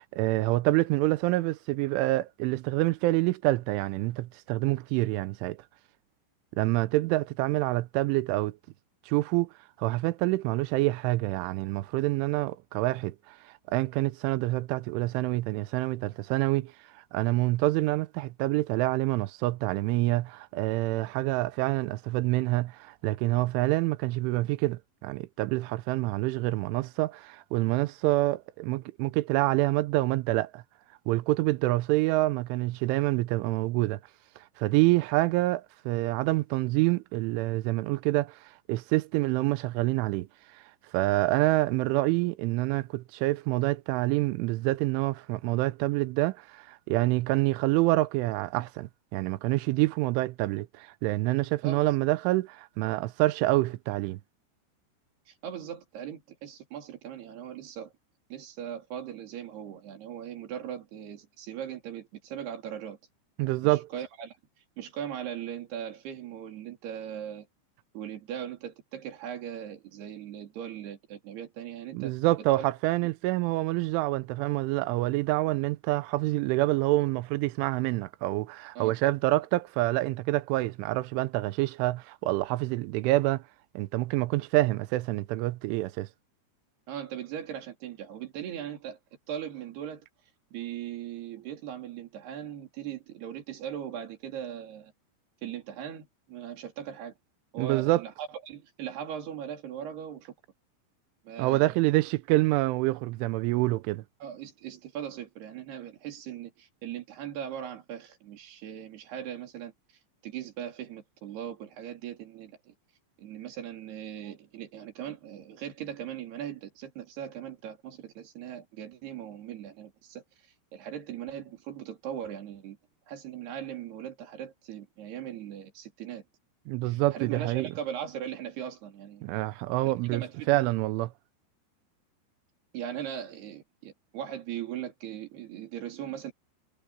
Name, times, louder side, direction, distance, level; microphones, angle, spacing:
voice 1, 0.0-5.6 6.6-8.6 9.1-9.5 9.8-13.4 13.7-16.7 17.1-30.6 31.1-34.0 34.6-38.4 38.7-40.3 40.9-54.2 63.4-63.9 71.9-83.4 83.8-86.1 97.6-98.0 101.4-104.0 126.7-127.7 129.2-131.1, right 19 dB, 85° right, 3.1 m, -27 dB
voice 2, 55.3-57.9 58.3-63.0 63.6-64.4 64.8-67.5 67.9-72.2 72.5-72.6 78.8-79.0 86.9-89.0 89.3-90.1 90.5-94.9 95.4-97.1 97.5-100.3 101.2-101.7 104.2-109.7 110.2-112.7 113.2-120.2 120.7-122.8 123.1-126.2 126.8-129.2 129.8-130.7 132.7-136.3, right 9 dB, 60° right, 5.0 m, -39 dB
omnidirectional pair, 5.6 m